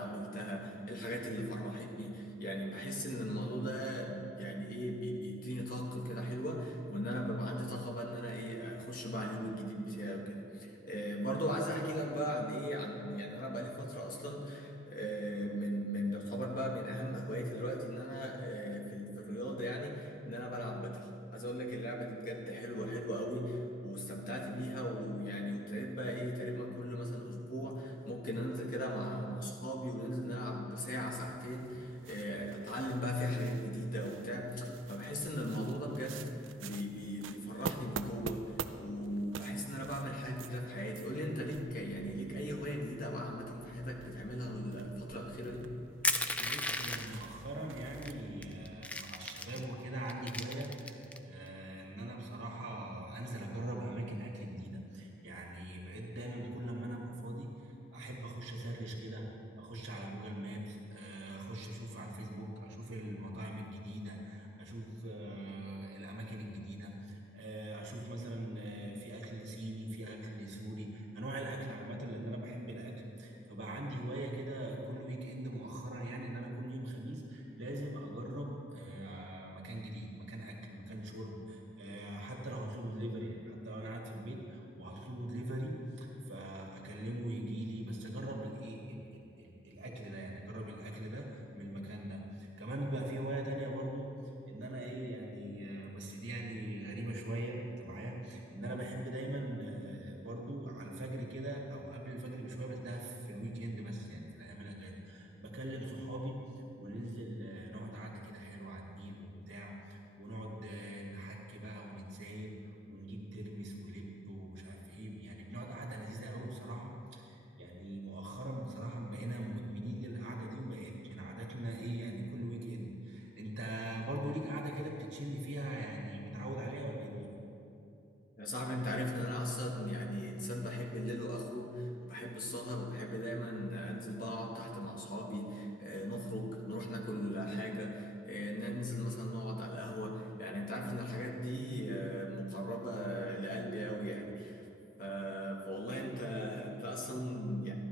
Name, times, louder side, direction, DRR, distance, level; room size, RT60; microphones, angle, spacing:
voice 1, 0.0-21.0 21.3-36.3 36.6-45.7 128.4-144.7 145.0-147.7, equal, 45° left, 0 dB, 1.5 m, -38 dB
sound 1, 31.1-48.7, right 6 dB, 85° right, 0.4 m, -48 dB
Crushing, 46.0-47.2 48.0-48.1 48.4-49.6 50.1-51.2, left 2 dB, 5° left, 0.4 m, -34 dB
voice 2, 46.4-94.1 94.5-127.3, right 1 dB, 70° right, -3 dB, 2.1 m, -42 dB
14.5 x 11.5 x 3.3 m, 2.7 s
head